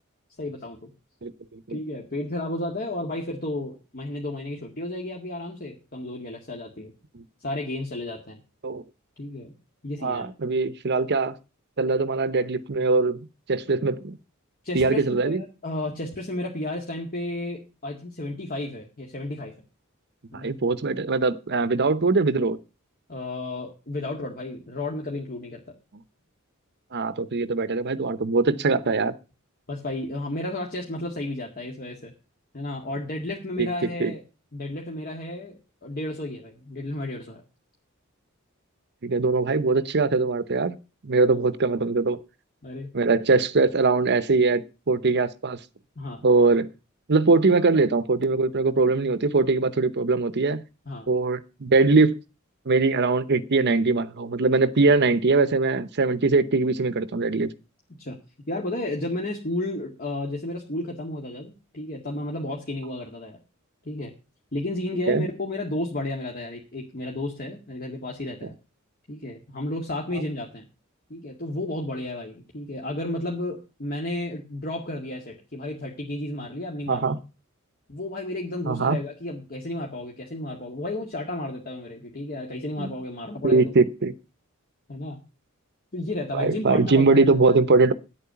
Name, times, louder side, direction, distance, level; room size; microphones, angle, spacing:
voice 1, 0.4-0.9 1.7-6.9 7.4-8.4 9.2-9.5 9.8-10.3 14.6-19.5 20.3-20.5 23.1-25.6 29.7-32.1 32.5-34.2 34.5-37.4 42.6-42.9 46.0-46.2 50.9-51.1 58.0-58.2 58.5-63.4 63.9-64.1 64.5-68.5 69.1-70.7 71.1-77.0 77.9-83.7 84.9-85.2 85.9-87.2 87.4-87.5, left 1 dB, 45° left, 2.1 m, -32 dB
voice 2, 1.2-1.8 8.6-8.8 10.0-11.4 11.8-13.2 13.5-14.2 14.7-15.4 20.3-22.6 26.9-29.1 33.6-33.7 34.0-34.1 39.0-40.8 41.0-42.2 42.9-45.6 46.2-46.7 47.1-50.6 51.1-52.2 52.7-57.5 65.1-65.3 76.9-77.2 78.7-79.0 82.8-82.9 83.4-84.1 86.3-87.9, right 3 dB, 55° right, 0.8 m, -21 dB
10.5 x 8.6 x 6.9 m
head